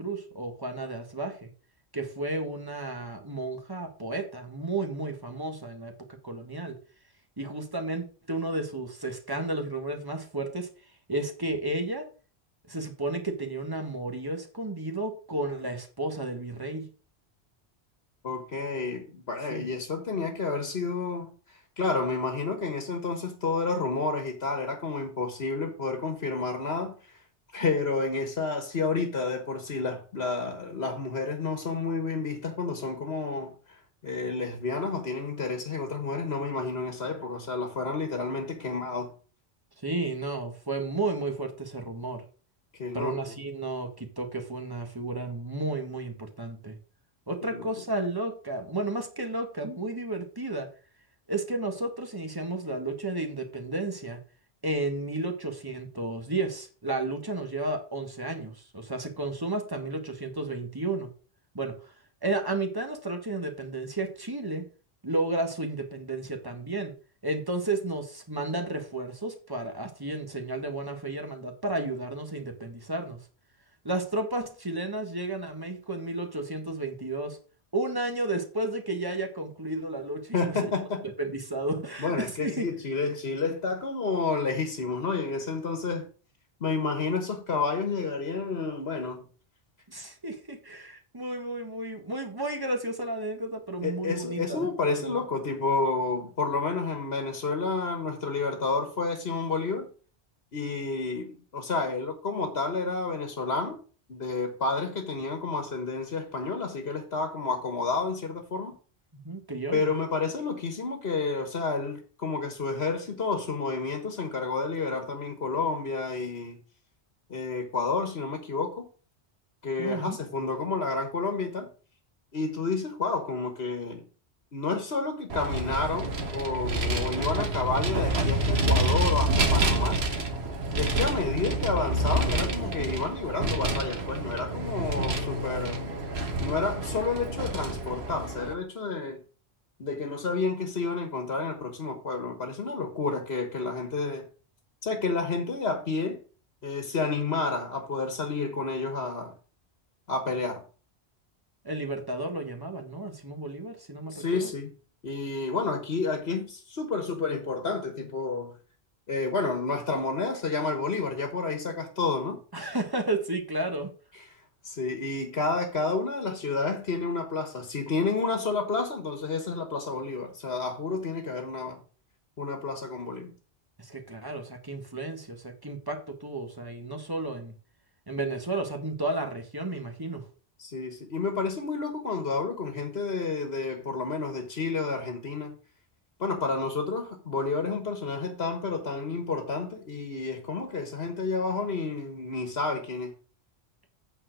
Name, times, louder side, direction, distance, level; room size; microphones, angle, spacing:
voice 1, 0.0-1.5 1.9-5.9 6.2-6.8 7.4-10.7 11.1-12.1 12.7-16.9 19.5-19.7 39.8-42.2 42.9-46.8 47.3-50.7 51.3-54.2 54.6-61.1 61.5-61.9 62.2-64.6 65.0-66.9 67.2-73.2 73.8-77.4 77.7-80.7 81.2-82.7 89.9-95.2 109.1-109.9 119.8-120.4 151.6-154.5 162.5-163.9 173.8-177.5 178.1-180.2, right 2 dB, 20° right, 1.5 m, -32 dB
voice 2, 18.2-27.0 27.5-39.1 42.8-43.4 47.4-47.7 80.3-81.0 82.0-86.1 86.6-89.2 93.8-99.9 100.5-103.8 104.1-108.8 109.7-116.6 117.3-118.9 119.6-121.7 122.3-124.0 124.5-130.0 130.7-135.8 136.4-139.2 139.8-144.3 144.8-146.2 146.6-149.3 150.1-150.6 154.1-154.7 155.0-158.5 159.1-162.4 164.1-164.2 164.6-171.8 172.4-173.3 180.6-185.6 186.2-193.1, left 4 dB, 65° left, 1.6 m, -30 dB
Vehicle, 125.3-138.5, right 1 dB, 75° right, 1.5 m, -28 dB
8.7 x 4.5 x 6.3 m
omnidirectional pair, 1.1 m